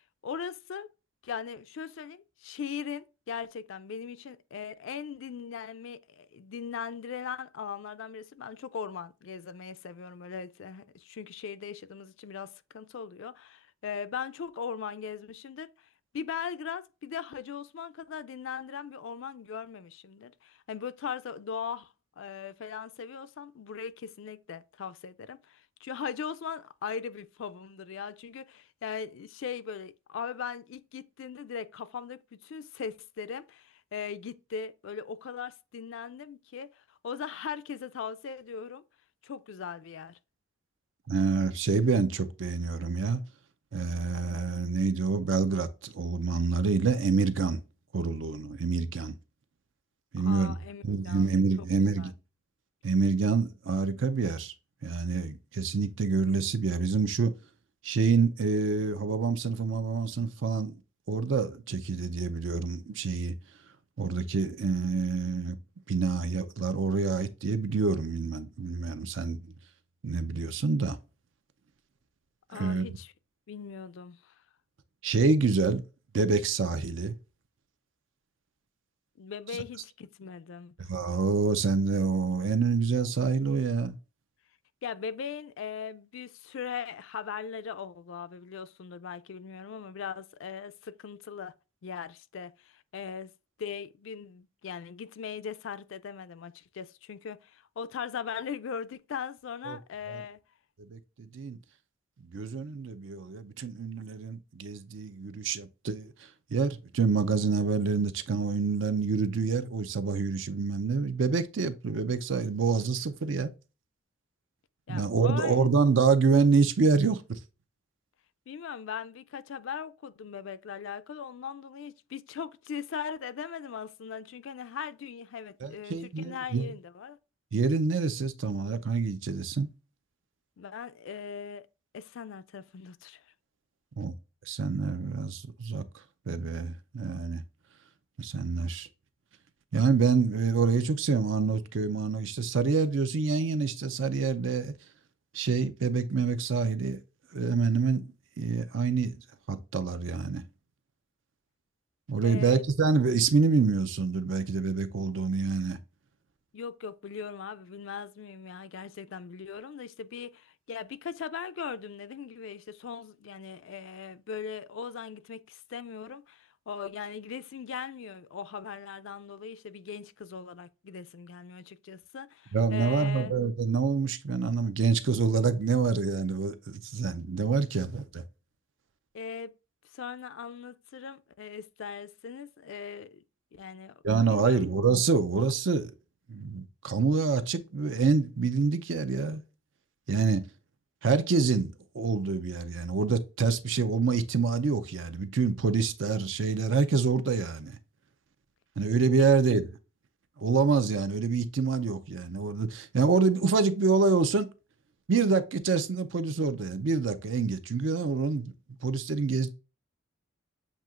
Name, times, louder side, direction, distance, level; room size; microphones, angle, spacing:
voice 1, 0.2-0.9 1.2-15.7 16.1-38.8 39.2-40.2 50.2-51.3 51.6-51.7 52.0-52.1 72.5-73.1 73.5-74.3 79.2-80.7 84.8-91.5 91.8-93.3 93.6-100.4 114.9-115.6 118.5-127.2 130.6-131.7 131.9-133.2 152.2-152.6 156.5-173.3 179.1-179.5 179.9-183.2 183.5-183.9 184.3-184.7 199.2-199.3, left 7 dB, 70° left, 0.4 m, -39 dB
voice 2, 41.1-43.2 43.7-47.6 47.9-49.2 50.1-50.6 50.8-52.1 52.8-54.5 54.8-57.3 57.8-60.8 61.1-63.3 64.0-65.6 65.9-69.5 70.0-71.0 72.5-72.9 75.0-75.8 76.1-77.1 80.8-84.0 99.7-99.8 100.1-100.2 100.8-101.6 102.2-106.1 106.5-113.5 114.9-117.4 125.6-126.7 127.5-129.7 134.0-134.1 134.5-135.8 136.3-137.4 138.2-138.9 139.7-144.7 145.3-147.0 147.3-148.1 148.4-150.4 152.1-155.8 172.5-178.2 184.0-185.9 186.3-189.4 190.1-190.4 191.0-197.8 198.8-199.7 200.4-204.5 205.1-208.5 208.8-209.5, right 4 dB, 65° right, 0.5 m, -27 dB
7.3 x 2.8 x 2.4 m
head